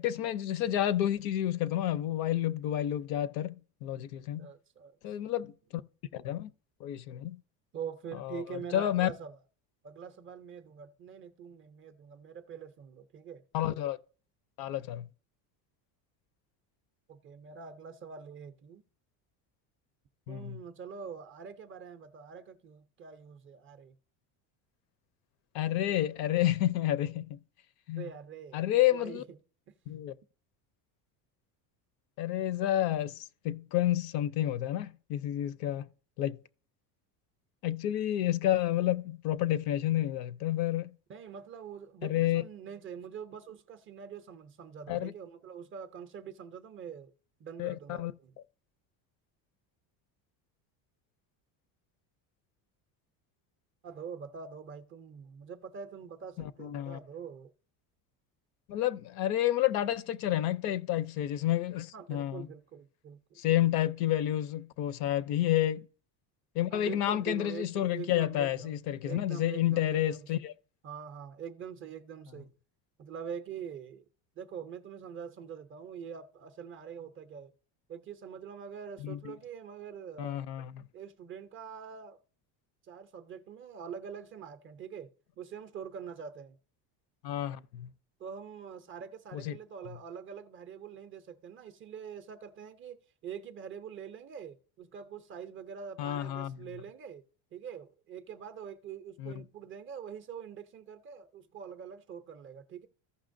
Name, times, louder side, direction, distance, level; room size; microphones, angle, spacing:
voice 1, 0.0-4.5 5.0-5.8 6.1-6.5 6.8-7.4 8.2-8.4 8.7-9.1 13.5-14.0 14.6-15.1 20.3-20.6 25.5-27.4 27.9-28.1 28.5-29.2 29.9-30.1 32.2-35.8 36.2-36.4 37.6-40.9 42.0-42.4 44.9-45.1 47.6-48.1 56.6-57.0 58.7-62.5 63.4-65.8 66.6-70.5 79.0-79.4 80.2-80.7 87.2-87.9 89.3-89.6 96.0-96.6 99.2-99.3, left 13 dB, 60° left, 0.5 m, -30 dB
voice 2, 4.4-5.3 7.7-9.4 9.8-13.4 17.1-18.8 20.3-23.9 28.0-28.6 28.9-29.4 29.7-29.8 41.1-47.1 47.4-48.4 53.8-57.5 61.9-63.4 66.7-68.8 69.0-70.3 70.8-72.5 73.0-74.1 74.4-77.5 77.9-80.5 80.9-82.2 82.8-86.6 88.2-97.2 97.5-102.9, right 7 dB, 30° right, 0.4 m, -44 dB
15.0 x 5.6 x 2.5 m
cardioid pair, 150°, 43 cm